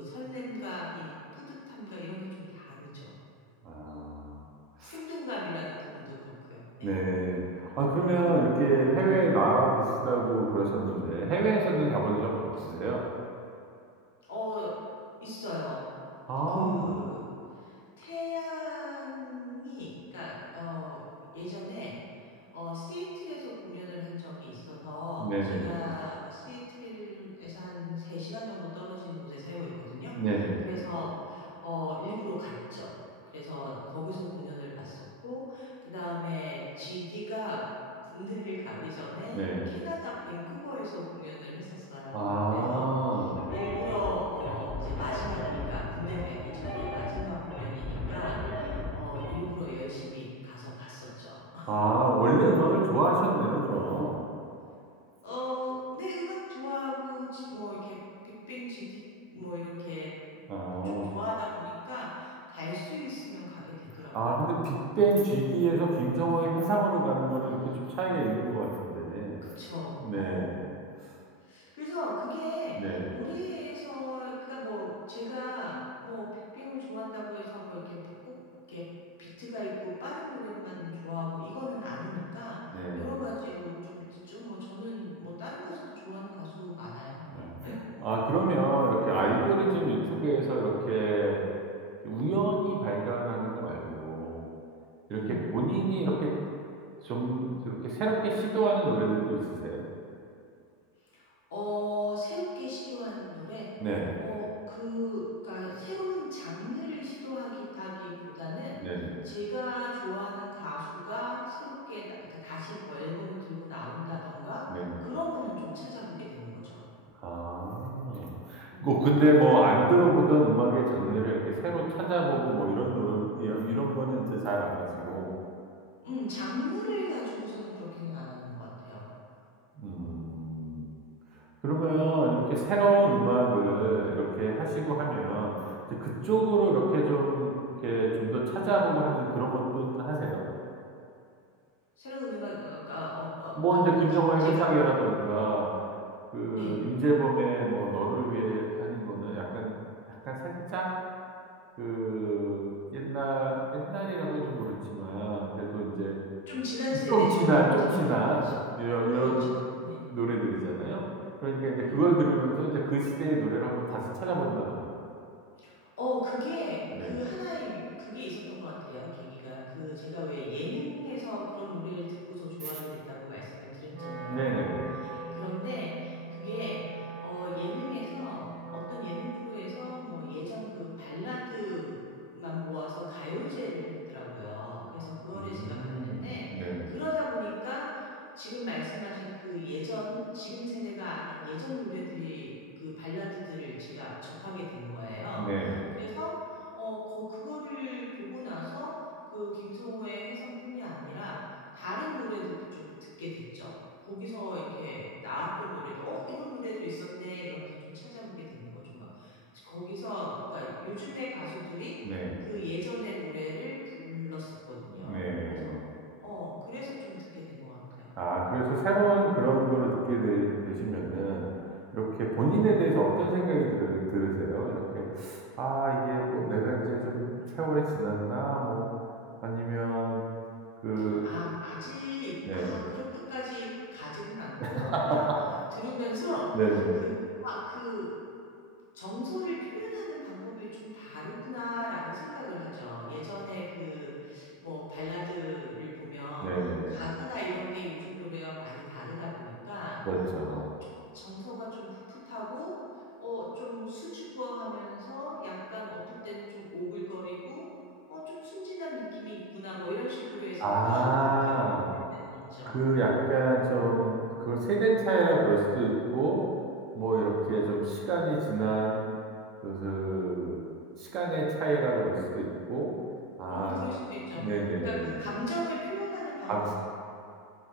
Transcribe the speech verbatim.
설렘감이 뿌듯함과 이런 게 좀 다르죠. 아. 생동감이라는 부분도 그렇고요. 네. 네. 아 그러면 이렇게 해외에 나가 보신다고 그러셨는데 해외에서는 가본 적 없으세요? 어 있어요. 아. 그 태양이 그러니까 어 예전에 어 시애틀에서 공연을 한 적이 있어서 네네. 제가 시애틀에서 한 세 시간 정도 떨어진 곳에 살고 있거든요. 네네. 그래서 어 일부러 갔죠. 그래서 거기서 공연을 봤었고 그다음에 지디가 국내를 가기 전에 네. 캐나다 밴쿠버에서 공연을 했었어요. 그래서 아. 일부러 어 이제 마지막이니까 국내 가기 전이 마지막 공연이니까 어 일부러 열심히 가서 봤었죠. 아 원래 음악을 좋아하셨네요 그럼. 어 네 음악 좋아하고 지 뭐 이렇게 빅뱅, 지디 뭐 이렇게 좀 어. 좋아하다 보니까 갈 수 있으면 가게 아 되더라고요. 근데 빅뱅, 지디에서 김성호의 회상으로 가는 거는 또 좀 차이가 있는 것 같은데. 그쵸. 네. 어. 그래서 그게 네. 노래에서 그러니까 뭐 제가 뭐 빅뱅을 좋아한다고 해서 뭐 이렇게 뭐 꼭 이렇게 비트가 있고 빠른 노래만 좋아하고 이거는 아니니까 여러 네. 가지로 좀 듣죠. 뭐 저는 뭐 다른 가수도 좋아하는 가수 많아요. 네. 아 그러면 이렇게 알고리즘 유튜브에서 이렇게 우연히 발견하는 거 말고 이렇게 본인이 이렇게 좀 이렇게 새롭게 시도하는 노래들도 있으세요? 어 새롭게 시도하는 노래? 네. 어 그 그러니까 새로운 장르를 시도하기 하기보다는 네네. 제가 좋아하는 가수가 새롭게 나 그러니까 다시 뭐 앨범을 들고 나온다든가 네네. 그러면은 좀 찾아보게 되는 거죠. 아. 뭐 근데 뭐 안 들어보던 음악의 장르를 이렇게 새로 찾아보고 뭐 이런 노 이런 이런 거는 이제 잘 안 하시고 음 장르를 가지고서는 그렇게는 안 하는 것 같아요. 음. 그러면 이렇게 새로운 음악을 이렇게 하시고 하면 이제 그쪽으로 이렇게 좀 이렇게 좀 더 찾아보고 하는 그런 것도 하세요? 새로운 음악 어 그러니까 어 어 뭐 인제 어 그 김정호의 제가 회상이라든가 그 예. 임재범의 뭐 너를 위해 하는 거는 약간 약간 살짝 그 옛날 옛날이라고 좀 그렇지만 그래도 인제 좀 지난 좀 지난 좀 세대죠. 지난 이런 이런 그렇죠. 네. 노래들이잖아요. 그러니까 이제 그걸 들으면서 이제 그 시대의 노래를 한번 다시 찾아본다든가. 어 그게 그 네. 하나의 그게 있었던 것 같아요 계기가. 그 제가 왜 예능에서 그런 노래를 듣고서 좋아하게 됐다고 말씀을 드렸잖아요. 네네네. 그런데 그게 어 예능에서 어떤 예능 프로에서 뭐 예전 그 발라드만 모아서 가요제를 했더라고요. 그래서 그거를 제가 음. 봤는데 네네. 그러다 보니까 지금 말씀하신 그 예전 지금 세대가 아닌 예전 노래들이 그 발라드들을 제가 접하게 된 거예요. 네. 그래서 어 거 그거를 보고 나서 그 김성호의 회상뿐이 아니라 다른 노래들도 좀 듣게 됐죠. 거기서 이렇게 나왔던 노래도 '어 이런 노래도 있었네.' 이러면서 좀 찾아보게 되는 거죠. 막 거기서 그러니까 요즘의 가수들이 네. 그 예전의 노래를 불렀었거든요. 그래서 네. 어 그래서 좀 듣게 된 것 같아요. 아 그래서 새로운 그런 거를 듣게 되 되시면은 이렇게 본인에 대해서 어떤 생각이 들 들으세요? 이렇게 '아 이게 뭐 내가 인제 좀 세월이 지났나?' 뭐 아니면 그 아 아직 네. 아 그럴 것까지 가지는 않고요. 그냥 들으면서 네네. 그 아 그 '정서를 표현하는 방법이 좀 다르구나.'라는 생각을 하죠. 예전에 그 뭐 발라드를 보면 네네. 가사나 이런 게 요즘 노래와 많이 다르다 보니까 어 그렇죠. 좀 정서가 좀 풋풋하고 어 좀 수줍어하면서 약간 어떨 때는 좀 오글거리고 '어 좀 순진한 느낌이 있구나.' 뭐 이런 식으로 해서 더 그렇게 느끼게 아. 되는 거죠. 그 약간 좀 그 세대 차이라 그럴 수도 있고 뭐 이렇게 좀 시간이 지난 그 시간의 차이라 그럴 수도 있고 음 아 그럴 수도 있죠. 그러니까 그 네네네. 감정을 표현하는 감 방법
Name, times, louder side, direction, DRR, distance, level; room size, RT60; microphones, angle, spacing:
voice 1, 0.0-3.1 3.9-4.0 4.8-6.9 14.3-14.7 15.2-15.8 16.5-17.2 17.6-21.0 21.3-32.9 33.3-37.6 38.1-51.7 55.2-58.0 58.2-59.0 59.3-60.1 60.8-64.5 69.4-70.7 71.4-78.3 78.7-78.8 79.2-87.8 95.1-95.4 101.1-101.2 101.5-103.7 104.2-116.8 118.7-118.9 126.0-129.1 129.9-130.1 142.0-144.1 144.4-144.6 146.5-146.8 156.5-157.5 157.8-158.1 158.4-158.6 159.1-160.0 161.8-162.2 165.6-174.8 175.1-182.0 182.3-192.5 192.8-203.7 204.0-212.1 212.4-215.8 216.2-218.1 222.4-222.6 231.0-235.3 235.7-236.5 237.0-237.1 237.4-238.1 238.9-250.0 250.5-250.9 251.1-252.7 253.2-257.7 258.1-261.7 262.1-263.2 273.5-274.5 274.8-276.7, left 1 dB, 65° left, -6 dB, 0.5 m, -38 dB
voice 2, 3.6-4.5 4.8-4.9 6.8-13.0 16.3-16.9 25.2-25.7 30.2-30.6 39.3-39.7 42.1-43.3 51.6-54.3 60.5-61.1 64.1-69.4 70.0-70.5 72.8-73.1 82.7-83.1 87.3-87.6 88.0-91.4 92.0-94.5 95.1-96.3 97.0-99.8 103.8-104.1 108.8-109.1 114.7-115.0 117.2-125.3 129.8-130.9 131.6-137.5 137.8-140.4 143.6-145.7 146.3-149.8 150.3-150.9 151.8-156.2 157.1-158.5 158.8-159.4 160.1-161.1 161.4-165.0 166.9-167.2 174.3-175.0 185.3-186.9 195.4-195.8 212.0-212.3 215.0-215.8 218.2-221.5 221.9-228.9 229.4-230.2 230.8-231.2 232.4-232.8 234.6-235.4 236.5-236.9 246.4-247.0 250.0-250.7 260.6-261.9 262.7-266.4 266.9-269.0 269.6-270.6 271.0-272.9 273.4-273.8 274.3-275.2 276.5-276.7, right 2 dB, 40° right, -2 dB, 0.4 m, -28 dB
sound 1, 43.3-49.3, left 1 dB, 15° left, 0.6 m, -35 dB
Wind instrument woodwind instrument, 173.9-179.9, right 4 dB, 70° right, 0.9 m, -41 dB
2.6 x 2.2 x 2.2 m, 2.4 s
figure-of-eight pair, 80°, 0 cm